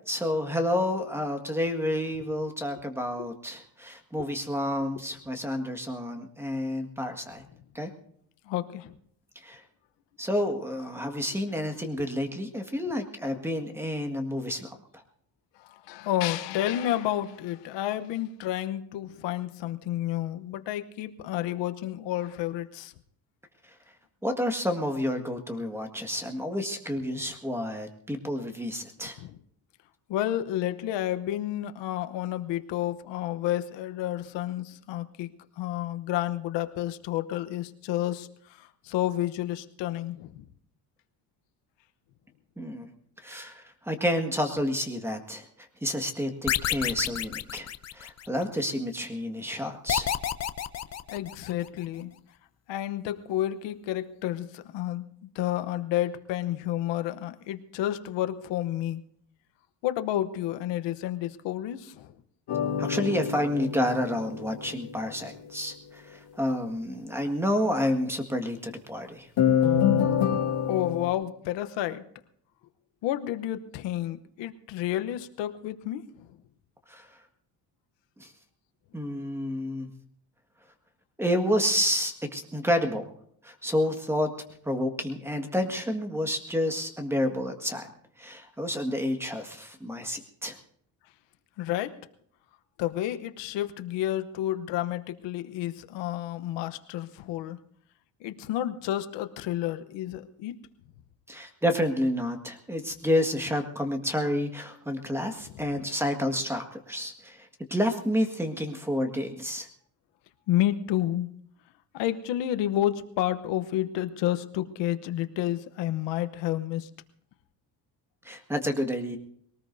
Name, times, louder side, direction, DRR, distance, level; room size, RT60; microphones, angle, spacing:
voice 1, 0.1-7.4 7.8-7.9 9.4-9.6 10.2-15.0 24.2-29.2 42.6-42.9 43.2-47.7 47.9-50.1 62.8-69.3 76.9-77.1 78.2-78.3 78.9-79.9 81.2-83.1 83.4-84.3 84.7-87.9 88.2-90.6 101.3-109.7 118.2-119.2, left 1 dB, 5° right, 6 dB, 1.8 m, -29 dB
voice 2, 8.5-9.0 12.9-13.0 15.6-22.9 29.2-29.4 30.1-35.3 35.6-38.3 38.6-40.5 51.1-52.1 52.7-59.0 59.8-62.1 70.7-72.0 73.0-76.3 91.6-92.0 92.8-97.6 98.2-100.6 105.5-105.6 110.5-111.3 111.9-116.9, left 13 dB, 85° left, 10 dB, 1.0 m, -30 dB
sound 1, 46.5-48.4 49.9-51.7, left 10 dB, 40° left, 0.7 m, -30 dB
sound 2, 62.5-65.1 69.4-71.1, left 8 dB, 65° left, 3.1 m, -26 dB
22.5 x 19.0 x 2.7 m, 0.65 s
cardioid pair, 115°, 42 cm